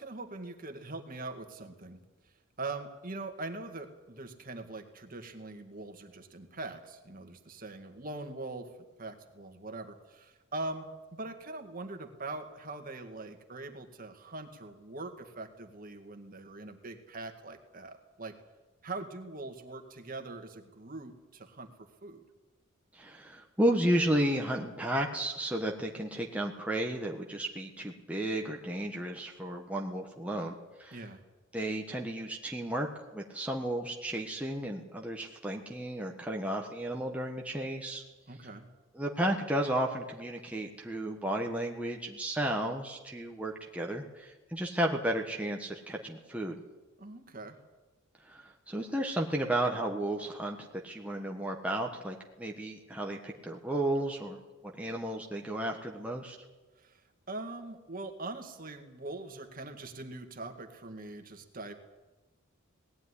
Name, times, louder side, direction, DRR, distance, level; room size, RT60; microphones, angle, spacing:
voice 1, 0.0-2.0 2.6-8.7 9.0-18.3 18.8-22.2 30.9-31.2 38.3-38.7 47.0-47.6 56.8-61.7, right 2 dB, 45° right, 6 dB, 2.0 m, -42 dB
voice 2, 22.9-31.0 31.5-32.9 33.1-38.0 38.9-46.5 48.2-50.6 50.8-56.4, right 1 dB, 5° right, 0 dB, 1.4 m, -33 dB
19.0 x 15.0 x 9.9 m, 1.2 s
head